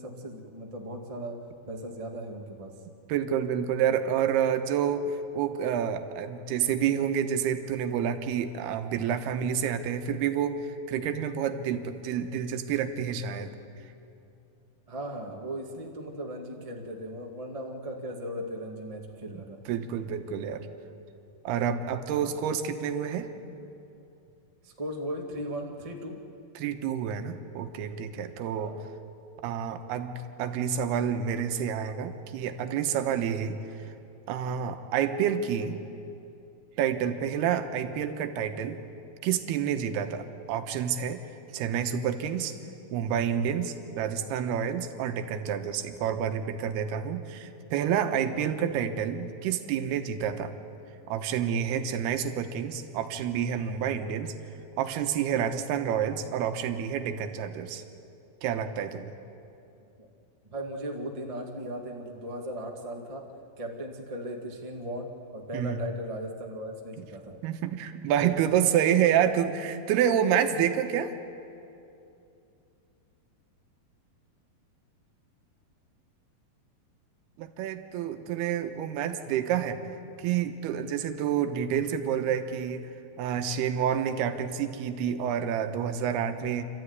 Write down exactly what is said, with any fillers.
सबसे मतलब बहुत सारा पैसा ज़्यादा है उनके पास। बिल्कुल बिल्कुल यार। और जो वो अ, जैसे भी होंगे, जैसे तूने बोला कि अ, बिरला फैमिली से आते हैं, फिर भी वो क्रिकेट में बहुत दिल, दिल दिलचस्पी रखती है शायद। हाँ हाँ, वो इसलिए तो मतलब रणजी खेलते थे, वो- वरना उनका क्या ज़रूरत है रणजी मैच में खेलने का। बिल्कुल बिल्कुल यार। और अब अब तो स्कोर्स कितने हुए हैं? स्कोर्स वही three one, three to. Three to हुआ है ना? ओके ठीक है। तो हाँ आ, अग, अगली सवाल मेरे से आएगा कि अगली सवाल ये है, आईपीएल की टाइटल, पहला आईपीएल का टाइटल किस टीम ने जीता था? ऑप्शंस है Chennai super Kings, Mumbai Indians, Rajasthan Royals और डेक्कन चार्जर्स। एक और बार रिपीट कर देता हूँ, पहला आईपीएल का टाइटल किस टीम ने जीता था? ऑप्शन ए है Chennai super Kings, option B है मुंबई इंडियंस, ऑप्शन सी है राजस्थान रॉयल्स और ऑप्शन डी है डेक्कन चार्जर्स। क्या लगता है तुम्हें? भाई, मुझे वो दिन आज भी याद है, मतलब दो हज़ार आठ साल था, कैप्टेंसी कर रहे थे शेन वॉर्न, और पहला हम्म। टाइटल राजस्थान रॉयल्स ने जीता था। भाई तू तो सही है यार। तू तूने वो मैच देखा क्या? लगता है तू तूने वो मैच देखा है कि तू, जैसे तू डिटेल से बोल रहा है कि आ, शेन वॉर्न ने कैप्टेंसी की थी और आ, दो हज़ार आठ में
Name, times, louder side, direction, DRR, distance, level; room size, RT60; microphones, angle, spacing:
voice 1, 0.0-1.4 1.7-2.7 14.9-19.6 22.2-22.4 24.6-26.2 28.6-28.8 60.0-60.1 60.5-63.2 63.6-67.3, right 1 dB, 25° right, 0 dB, 0.7 m, -37 dB
voice 2, 3.1-10.6 10.9-13.5 19.7-20.7 21.4-23.3 26.6-28.7 29.4-30.1 30.4-33.6 34.3-35.8 36.8-38.8 39.2-41.2 41.5-42.5 42.9-50.5 51.1-54.3 54.8-57.8 58.4-59.1 65.5-65.8 67.4-71.1 77.4-79.8 80.2-82.9 83.2-86.6, right 8 dB, 80° right, 7 dB, 3.1 m, -28 dB
29.5 x 13.5 x 9.6 m, 2.7 s
omnidirectional pair, 4.7 m